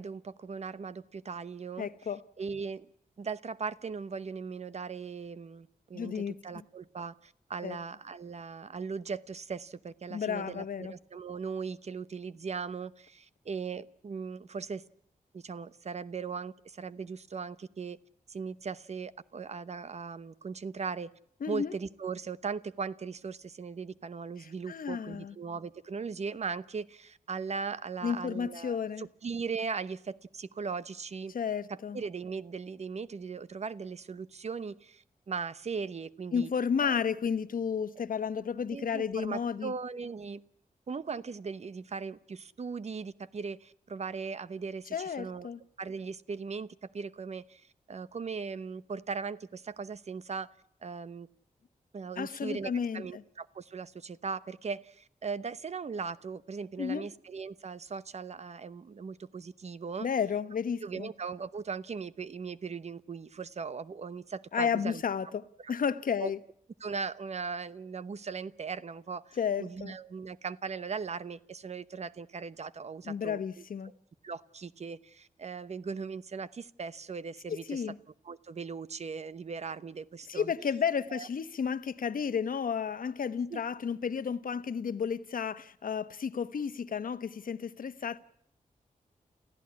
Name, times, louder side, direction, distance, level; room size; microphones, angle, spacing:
voice 1, 0.0-1.9 2.4-2.9 3.2-14.8 15.3-18.0 18.3-21.1 21.5-31.3 31.7-36.5 36.8-37.0 38.7-40.4 40.9-45.5 45.8-50.5 50.8-51.3 51.9-60.1 60.8-65.0 65.6-65.7 66.2-66.3 66.8-73.9 74.2-77.8 78.2-80.5 81.1-81.3 83.5-83.6, right 5 dB, 50° right, 0.9 m, -39 dB
voice 2, 1.8-2.2 5.9-6.6 7.6-7.8 10.1-10.9 21.4-21.7 24.4-25.3 28.0-29.1 31.3-32.0 36.3-39.7 44.9-45.6 52.2-53.2 56.8-57.0 60.0-61.1 64.5-66.4 69.4-69.9 73.0-73.9 77.5-78.0 80.3-88.2, left 7 dB, 75° left, 1.1 m, -32 dB
28.5 x 15.5 x 9.7 m
wide cardioid pair, 140°, 14 cm